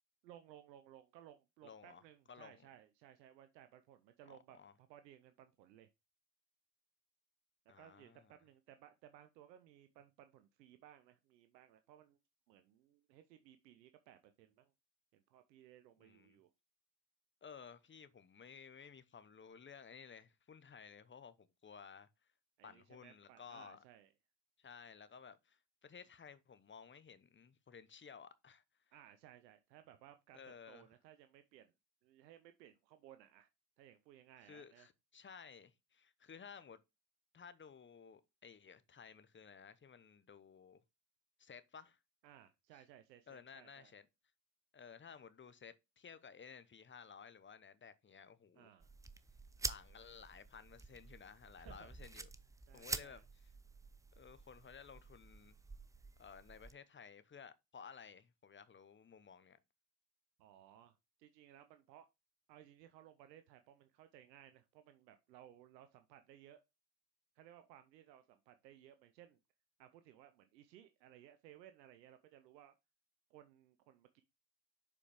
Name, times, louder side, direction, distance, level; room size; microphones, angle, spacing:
voice 1, 0.2-5.9 7.8-12.2 12.5-14.7 15.1-16.5 22.6-24.1 28.9-31.7 32.0-33.5 33.8-34.9 42.2-43.9 48.5-48.9 51.6-51.9 52.7-53.2 60.4-62.1 62.5-66.6 67.4-69.4 69.8-72.7 73.3-74.2, right 11 dB, 90° right, 0.7 m, -61 dB
voice 2, 1.6-2.0 2.3-2.7 4.3-4.7 7.7-8.4 16.0-16.4 17.4-22.1 22.6-23.8 24.6-28.6 30.3-30.9 34.4-36.8 37.3-40.8 41.4-42.0 43.3-44.1 44.7-48.7 49.7-52.3 52.7-53.4 54.2-55.6 56.2-59.6, left 6 dB, 25° left, 0.9 m, -56 dB
sound 1, 48.8-56.7, right 3 dB, 10° right, 0.3 m, -48 dB
6.8 x 4.9 x 3.3 m
hypercardioid pair, 65°, 49 cm